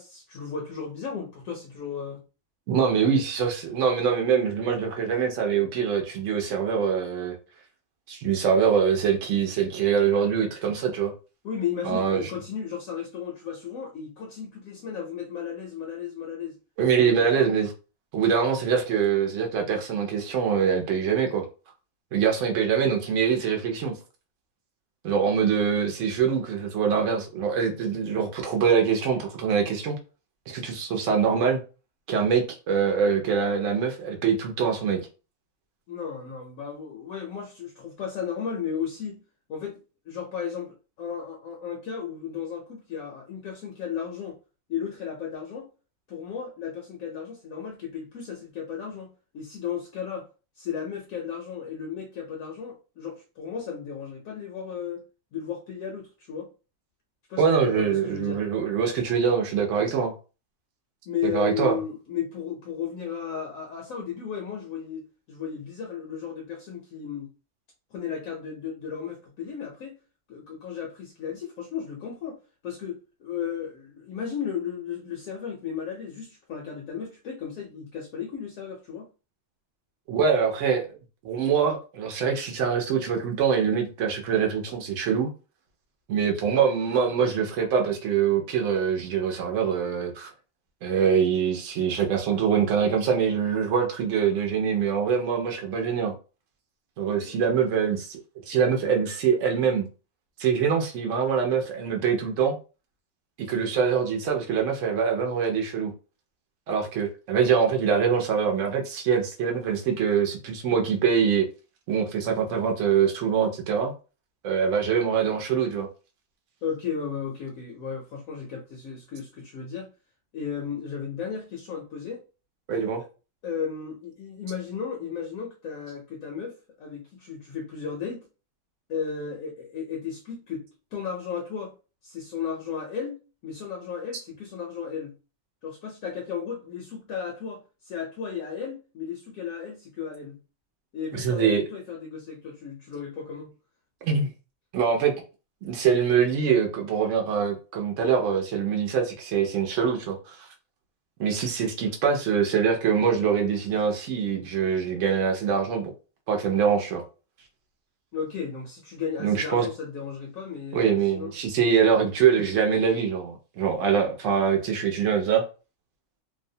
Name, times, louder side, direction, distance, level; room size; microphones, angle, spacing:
voice 1, 0.0-2.2 11.4-16.6 16.9-17.5 35.9-39.2 39.5-39.8 40.1-44.4 44.7-45.7 46.1-50.3 50.6-55.0 55.3-56.5 57.3-58.4 61.1-67.3 67.9-69.9 70.3-72.4 72.6-79.1 97.2-97.4 116.6-119.9 120.3-122.2 123.4-128.3 128.9-131.7 132.0-133.2 133.4-135.1 135.6-140.4 140.9-143.5 158.1-161.3, left 7 dB, 70° left, 0.9 m, -34 dB
voice 2, 2.7-7.3 8.1-11.1 11.8-12.2 16.8-17.7 18.1-21.4 22.1-23.9 25.0-30.0 30.5-31.6 32.1-35.0 57.4-60.1 61.2-61.8 80.1-81.0 81.2-85.3 86.1-90.3 90.8-96.1 97.0-98.2 98.5-99.9 100.4-102.5 103.5-105.9 106.7-111.5 111.9-113.9 114.4-115.9 122.7-123.0 141.1-141.6 144.0-144.3 144.7-145.1 145.6-150.5 151.2-155.9 156.3-157.0 159.2-159.7 160.7-165.4, right 7 dB, 65° right, 0.8 m, -24 dB
2.6 x 2.1 x 2.6 m
omnidirectional pair, 1.6 m